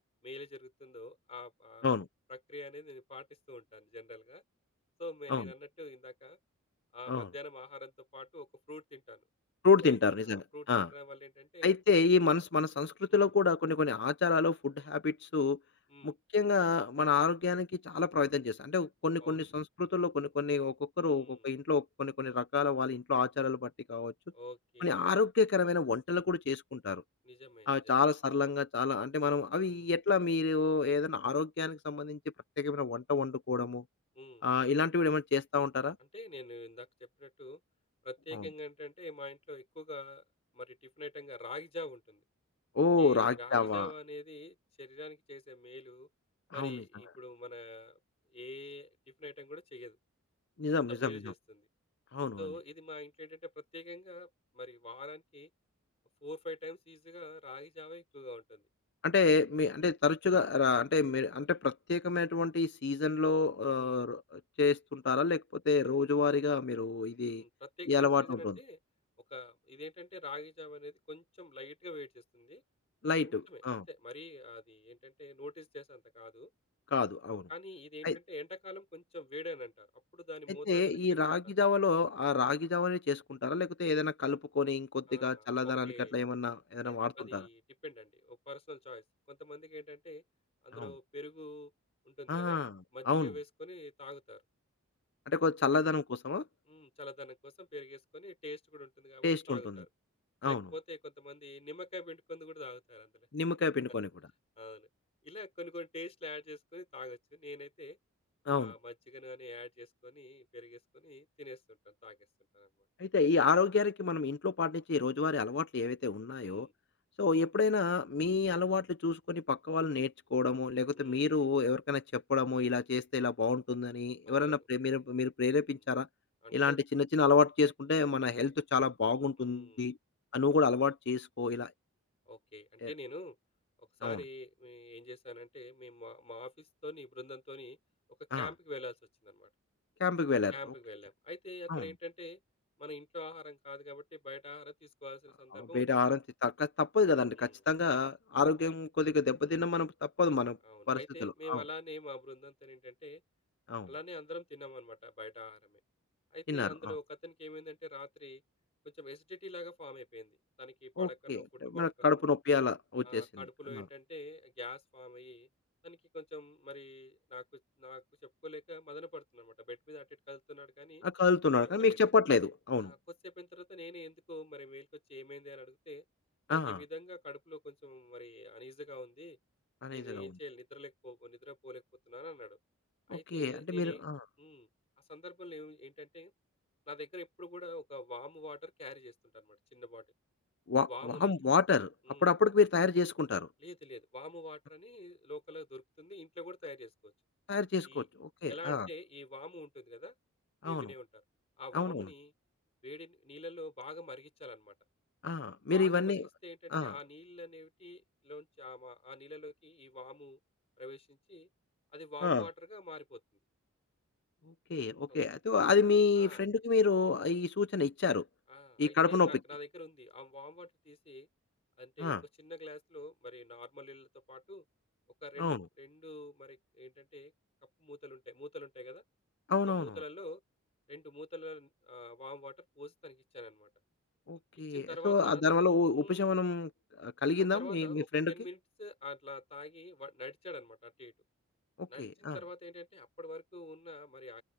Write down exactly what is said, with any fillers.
Mail జరుగుతుందో ఆహ్, ఆహ్, అవును. ప్రక్రియ అనేది నేను పాటిస్తూ ఉంటాను జనరల్‌గా. సో, మే అవును. నేనన్నట్టు ఇందాక ఆ అవును. మధ్యాహ్నం ఆహారంతో పాటు ఒక ఫ్రూట్ తింటాను. ఫ్రూట్ ఫ్రూట్ తింటారు ఆ! నిజంగా. ఫ్రూట్ ఆ! తినడం వల్ల ఏంటంటే అయితే ఈ మనస్ మన సంస్కృతిలో కూడా కొన్ని కొన్ని ఆచారాలు, ఫుడ్ హ్యాబిట్సు హ్మ్. ముఖ్యంగా మన ఆరోగ్యానికి చాలా ప్రభావితం చేస్తాయి. అంటే కొన్ని కొన్ని అవును. సంస్కృతుల్లో కొన్ని కొన్ని ఒక్కొక్కరు హ్మ్. ఒక్కొక్క ఇంట్లో కొన్ని కొన్ని రకాల వాళ్ళ ఇంట్లో ఆచారాలు బట్టి కావచ్చు. ఓకే. కొన్ని ఆరోగ్యకరమైన వంటలు కూడా చేసుకుంటారు. నిజమే. అవి నిజమే. చాలా సరళంగా చాలా అంటే మనం అవి హ్మ్. ఎట్లా మీరు ఏదైనా ఆరోగ్యానికి సంబంధించి ప్రత్యేకమైన వంట వండుకోవడము హ్మ్. ఆహ్, ఇలాంటివి ఏమైనా చేస్తా ఉంటారా? అంటే నేను ఇందాక చెప్పినట్టు అవును. ప్రత్యేకంగా ఏంటంటే మా ఇంట్లో ఎక్కువగా మరి టిఫిన్ ఐటెమ్‌గా రాగి జావ ఉంటుంది. ఓహ్! ఈ రాగి రాగి జావ. జావ అనేది శరీరానికి చేసే మేలు మరి అవును. నిజంగా. ఇప్పుడు మన ఏ టిఫిన్ ఐటెమ్ కూడా చెయ్యదు. నిజం. అంత నిజం. మేలు నిజం. చేస్తుంది. అవును సో, అండి. ఇది మా ఇంట్లో ఏంటంటే ప్రత్యేకంగా మరి వారానికి నాలుగు, ఐదు టైమ్స్ ఈజీగా రాగి జావే ఎక్కువగా ఉంటుంది. అంటే మీ అంటే తరచుగా ర అంటే మీరు అంటే ప్రత్యేకమైనటువంటి సీజన్‌లో హ్మ్. ఆహ్, చేస్తుంటారా? లేకపోతే రోజువారీగా మీరు ఇది హ్మ్. ఈ ప్రత్యేకమైన అలవాటు సీజన్ ఉంటుంది? అంటే ఒక ఇదేంటంటే రాగి జావ అనేది కొంచెం లైట్‌గా వేడి చేస్తుంది. లైటు. కొంచెమే ఆ! అంతే. మరీ అది ఏంటంటే నోటీస్ చేసేంత కాదు. కాదు. అవును. కానీ అయి ఇదేంటంటే ఎండాకాలం కొంచెం వేడని అంటారు. అప్పుడు దాని అయితే మోతాదు ఈ రాగి తగ్గించాలంటారు. జావలో ఆ రాగి జావనే చేసుకుంటారా? లేకపోతే ఏదైనా కలుపుకొని ఆ! ఇంకొద్దిగా ఓకే. చల్లదనానికి అట్లా ఏమన్నా ఏదైనా అది వాడుతుంటారా? డిపెండ్ అండి. ఓ పర్సనల్ చాయిస్. కొంతమందికేంటంటే అందులో అవును. పెరుగు ఉంటుంది ఆ! గదా! మజ్జిగ అవును. వేసుకొని తాగుతారు. అంటే కొంచెం చల్లదనం కోసమా? హ్మ్. చల్లదనం కోసం పెరుగేసుకొని టేస్ట్ కూడా ఉంటుంది కాబట్టి టేస్ట్ ఉంటుంది. తాగుతారు. అవును. లేకపోతే కొంతమంది నిమ్మకాయ పిండుకొని కూడా తాగుతారు అందులో. నిమ్మకాయ పిండుకొని కూడా. అవును. ఇలా కొన్ని కొన్ని టేస్ట్‌లు యాడ్ చేసుకొని తాగొచ్చు. నేనైతే అవును. ఆహ్, మజ్జిగను గాని యాడ్ చేసుకొని, పెరుగేసుకొని తినేస్తుంటాను. తాగేస్తుంటానన్నమాట. అయితే ఈ ఆరోగ్యానికి మనం ఇంట్లో పాటించే రోజువారీ అలవాట్లు ఏవైతే ఉన్నాయో, హ్మ్. సో, ఎప్పుడైనా మీ అలవాట్లు చూసుకొని పక్క వాళ్ళు నేర్చుకోవడము, లేకపోతే హ్మ్. మీరు ఎవరికైనా చెప్పడము, ఇలా చేస్తే ఇలా బావుంటుందని ఎవరన్నా అవును. ప్రే మీరు మీరు ప్రేరేపించారా? అంటే ఇలాంటి చిన్న చిన్న అలవాటు చేసుకుంటే మన హెల్త్ చాలా బాగుంటుంది. హ్మ్. ఆహ్, నువ్వు కూడా అలవాటు చేసుకో ఇలా ఓకే. అంటే ఎ నేను ఒకసారి అవును. మే ఏం చేశానంటే మేము మా మా ఆఫీస్‌తోని బృందంతోని ఒక ఆ! క్యాంప్‌కి వెళ్ళాల్సొచ్చిందన్నమాట. క్యాంప్‌కి వెళ్లారు. క్యాంప్‌కి ఓకే. వెళ్ళాం. అయితే అవును. అక్కడేంటంటే మన ఇంట్లో ఆహారం కాదు కాబట్టి బయట ఆహారం తీసుకోవాల్సిన ఆహ్, సందర్భం బయట వచ్చింది. ఆహారం తి తక్క తప్పదు గదండీ! హ్మ్. ఖచ్చితంగా ఆరోగ్యం కొద్దిగా దెబ్బతిన్న మనం తప్పదు మన అవును. అయితే పరిస్థితులు. మేము అవును. అలానే మా బృందంతోనేంటంటే అవును. అలానే అందరం తిన్నామన్నమాట బయట ఆహారమే. అయితే తిన్నారు. అందులో అవును. ఒకతనికి ఏమైందంటే రాత్రి కొంచెం ఎసిడిటీ లాగా ఫార్మ్ అయిపోయింది. తనకి ఓకే. పడకనో, అంటే ఫుడ్ మనకు పడకనో కడుపు నొప్పి అలా ఆ! వచ్చేసింది. కడుపులో ఆ! ఏంటంటే గ్యాస్ ఫార్మ్ అయ్యి తనకి కొంచెం మరి నాకు నాకు చెప్పుకోలేక మదన పడుతున్నాడన్నమాట. బెడ్ మీద అటు ఇటు కదులుతున్నాడు కానీ ఆ! కదులుతున్నాడు. కానీ మీకు చెప్పలేదు. చెప్పట్లేదు. ఆ! అవును. కొద్దిసేపయిన తర్వాత నేనే ఎందుకో మరి మేలుకొచ్చి ఏమైంది అని అడిగితే, నాకు ఈ ఆ! విధంగా కడుపులో కొంచెం మరి అనీజీగా ఉంది. నేను అనీజీగా ఏం ఉంది. చేయాలి నిద్ర లేకపో నిద్రపోలేకపోతున్నాను అన్నాడు. ఓకే. అయితే అంటే మీరు నేనే ఆ! హ్మ్. ఆ సందర్భంలో ఏం ఏంటంటే, నా దగ్గర ఎప్పుడు కూడా ఒక వామ్ వాటర్ క్యారీ చేస్తుంటానన్నమాట చిన్న బాటిల్. వా వాముని వామ్ వాటర్ హ్మ్. అప్పటికప్పటికి మీరు తయారు చేసుకుంటారు. లేదు లేదు. వాము వాటర్ అని లోకల్‌గా దొరుకుతుంది. ఇంట్లో కూడా తయారు చేసుకోవచ్చు. తయారు ఈ చేసుకోవచ్చు. ఓకే. ఎలా ఆ! అంటే ఈ వాము ఉంటుంది గదా! మీరు అవును. వినే ఉంటారు. ఆ అవునవును. వాముని వేడి నీళ్ళలో బాగా మరిగిచ్చాలన్నమాట. ఆ! మీరు బాగా ఇవన్నీ మరిగిస్తే ఆ! ఏంటంటే, ఆ నీళ్ళనేవిటి లోంచి ఆ మ ఆ నీళ్ళలోకి ఈ వాము ప్రవేశించి, అది వామ్ ఆ! వాటర్‌గా మారిపోతుంది. ఓకే. ఓకే. ఓకే. అయితే అది మీ ఆ! ఫ్రెండ్‌కి మీరు ఈ సూచన ఇచ్చారు. ఆ! ఈ అయితే కడుపు నాకు నా నొప్పికి. దగ్గరుంది. ఆ వామ్ వాటర్ తీసి అంటే ఆ! ఒక చిన్న గ్లాస్‌లో మరి నార్మల్ నీళ్ళతో పాటు ఒక రెండు, అవును. రెండు మరి ఏంటంటే కప్పు మూతలుంటాయి. మూతలుంటాయి గదా! ఆ అవునవును. మూతలలో రెండు మూతల ఆహ్, వామ్ వాటర్ పోసి తనకిచ్చానన్నమాట. ఓకే. ఇచ్చిన సో, తర్వాత దానివల్ల ఉ హ్మ్. ఉపశమనం ఆహ్, ఆ కలిగిందా మీ తర్వాత మీ ఒక పది ఫ్రెండ్‌కి? మినిట్స్ అట్లా తాగి వ నడిచాడన్నమాట అటు ఇటు. ఓకే. నడిచిన ఆ! తర్వాత ఏంటంటే అప్పటి వరకు ఉన్న మరి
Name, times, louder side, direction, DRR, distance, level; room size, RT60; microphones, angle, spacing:
voice 1, 0.2-1.9 2.3-4.4 5.0-6.4 6.9-9.2 9.8-10.0 10.3-11.7 13.1-13.3 15.9-16.1 19.2-19.5 21.0-21.4 24.3-24.9 27.2-27.9 29.7-29.9 34.2-34.4 36.1-37.6 38.0-40.2 40.5-42.2 43.0-46.1 46.5-48.0 48.3-50.0 50.7-51.7 52.4-55.5 56.2-58.6 59.8-59.9 63.7-64.0 65.3-65.4 67.2-68.8 69.3-72.6 73.2-76.5 77.5-81.0 85.1-86.1 86.8-90.2 90.6-91.7 92.1-92.6 92.9-94.4 96.7-99.9 100.4-103.1 104.6-104.9 105.2-108.0 108.5-112.2 112.5-112.7 116.4-116.7 120.9-121.3 124.3-124.6 126.4-126.8 129.4-129.9 132.3-133.4 133.8-137.8 138.4-139.0 139.2-139.5 140.5-142.4 142.8-145.8 147.3-147.5 149.5-149.6 150.6-153.2 153.9-155.8 156.3-158.4 158.8-162.2 163.0-165.5 165.8-171.0 171.8-172.0 172.8-173.0 173.2-176.0 176.5-179.4 179.9-182.6 183.1-184.0 184.4-184.7 185.1-186.3 186.9-190.1 190.9-191.3 192.1-192.3 193.6-197.1 197.9-198.1 198.5-200.1 200.6-201.2 201.6-202.3 202.8-204.7 205.7-210.4 210.8-211.5 211.9-213.2 215.1-215.2 216.2-216.4 218.5-221.3 221.8-224.6 225.2-227.3 227.6-229.0 229.7-230.4 230.9-233.7 234.7-235.4 236.0-236.4 237.4-241.1 241.9-244.4, left 2 dB, 25° left, 5.3 m, -46 dB
voice 2, 9.6-10.9 11.6-15.6 16.0-24.1 24.8-27.0 27.7-32.2 32.6-33.8 34.4-36.0 38.3-38.4 42.8-43.9 46.5-46.8 50.6-51.2 52.1-52.4 59.0-67.4 67.9-68.6 73.0-73.8 76.9-77.5 78.0-78.2 80.7-87.5 90.7-90.9 92.3-92.7 93.1-93.3 95.3-96.4 99.2-99.8 100.4-100.6 103.3-104.1 108.5-108.7 113.0-116.7 117.2-126.1 126.5-130.0 130.3-131.7 132.8-132.9 134.0-134.2 138.3-138.5 140.0-140.5 141.7-141.8 145.6-150.6 150.9-151.6 153.7-153.9 156.5-156.7 161.0-163.3 163.7-163.8 171.0-172.9 176.5-176.8 179.8-180.3 183.1-184.2 190.7-191.9 192.2-193.5 197.5-198.9 200.6-200.9 201.7-202.0 205.2-206.2 206.7-206.9 212.2-212.5 214.7-218.2 218.8-219.3 222.0-222.2 225.4-225.6 229.5-230.0 234.3-236.7 237.0-238.3 241.8-242.4, left 5 dB, 50° left, 0.5 m, -29 dB
open air
head